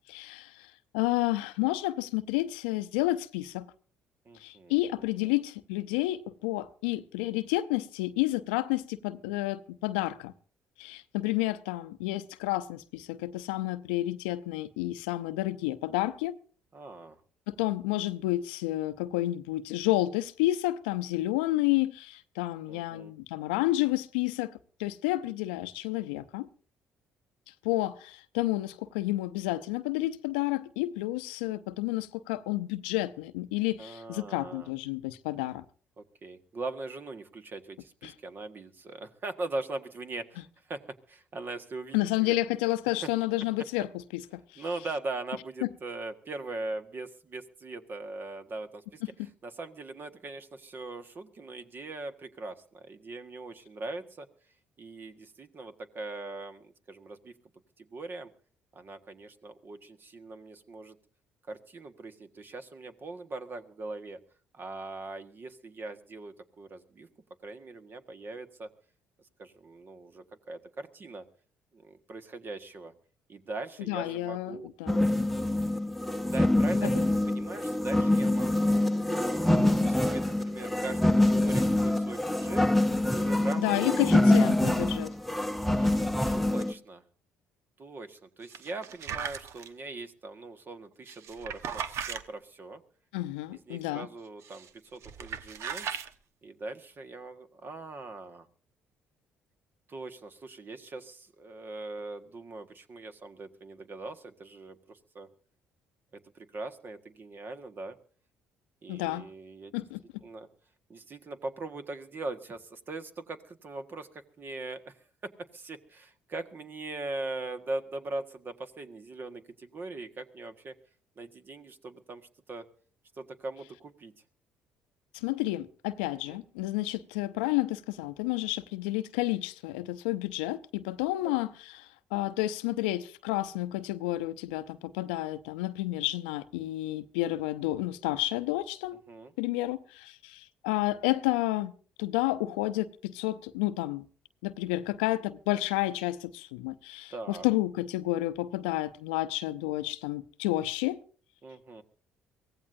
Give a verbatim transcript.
А, можно посмотреть, э, сделать список и Мгм. определить людей по и приоритетности, и затратности под э, подарка. Например, там есть красный список- это самые приоритетные и самые дорогие подарки. А, Потом может быть, э, какой-нибудь желтый список, там зеленый, там я мгм. н там оранжевый список. То есть ты определяешь человека по тому, насколько ему обязательно подарить подарок, и плюс, э, по тому, насколько он бюджетный, м, или затратный А, должен быть подарок. окей. Главное, жену не включать в эти списки, она обидится. Она должна быть вне. Она, если На увидит самом деле, тебя. я хотела сказать, что она должна быть сверху списка. Ну да-да, она будет, э, первая без без цвета, э, да, в этом списке. На самом деле, ну, это, конечно, все шутки, но идея прекрасная. Идея мне очень нравится. И действительно, вот такая, м, скажем, разбивка по категориям, она, конечно, очень сильно мне сможет картину прояснить. То есть сейчас у меня полный бардак в голове, а если я сделаю такую разбивку, по крайней мере, у меня появится, скажем, ну, уже какая-то картина, м, происходящего. И дальше Да, я же я могу. да. Да, правильно я понимаю, что дальше я могу, учитывая, например, каждая категория будет свой бюджет, уже Да, и равномерно коэффициенты распределять. бюджета. Точно, точно. То есть я понимаю, что у меня есть там, ну, условно, тысяча долларов на все про все. Мгм. Из них Да. сразу там пятьсот уходит жене, и дальше я могу. А, точно. Слушай, я сейчас э, думаю, почему я сам до этого не догадался. Это же просто, это прекрасно, это гениально, да. Да. И я действительно, действительно попробую так сделать. Сейчас остается только открытым вопрос, как мне все, как мне до- добраться до последней зеленой категории, и как мне вообще найти деньги, чтобы там что-то что-то кому-то купить. Смотри, опять же, значит, э, правильно ты сказал, ты можешь определить количество, этот свой бюджет, и потом, Так. а, а, то есть смотреть в красную категорию у тебя там попадает, там, например, жена и первая, до- ну, старшая дочь, там, Мгм. к примеру. А, это туда уходит пятьсот, ну, там, например, какая-то большая часть от суммы. Во Так. вторую категорию попадает младшая дочь, там, тещи, Мгм.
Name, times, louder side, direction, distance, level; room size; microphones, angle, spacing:
voice 1, 0.1-3.7 4.4-10.3 10.8-16.3 17.5-24.5 24.8-26.5 27.6-35.6 38.0-38.1 41.9-44.6 45.6-45.7 73.9-75.0 76.8-77.0 83.6-85.1 93.1-94.1 108.9-109.2 109.7-110.2 125.1-139.0 139.4-141.7 142.0-144.1 144.4-151.0, left 17 dB, 80° left, 0.6 m, -30 dB
voice 2, 4.2-4.7 5.2-5.3 16.7-17.2 22.7-23.1 33.8-34.7 36.0-40.8 41.1-42.3 44.6-49.0 49.4-54.3 54.8-57.3 57.8-58.3 58.7-61.0 61.5-64.2 64.5-67.1 67.4-68.7 69.4-71.2 71.7-72.9 73.3-74.7 76.3-76.9 77.2-78.8 79.3-82.7 83.1-83.6 84.0-84.1 85.7-87.0 87.8-92.8 93.5-95.9 96.4-98.5 99.9-105.3 106.1-108.0 108.8-109.7 110.2-110.5 110.9-120.7 121.2-122.2 122.5-122.6 123.1-124.1 126.3-126.4 131.2-131.4 139.1-139.3 147.1-147.5 151.4-151.8, right 2 dB, 40° right, 1.7 m, -41 dB
sound 1, 74.9-86.7, left 1 dB, ahead, 0.9 m, -25 dB
sound 2, 88.5-89.7 91.1-92.2 94.4-94.7 95.0-96.1, right 8 dB, 60° right, 1.0 m, -37 dB
23.5 x 17.0 x 2.7 m
hypercardioid pair, 50°, 5 cm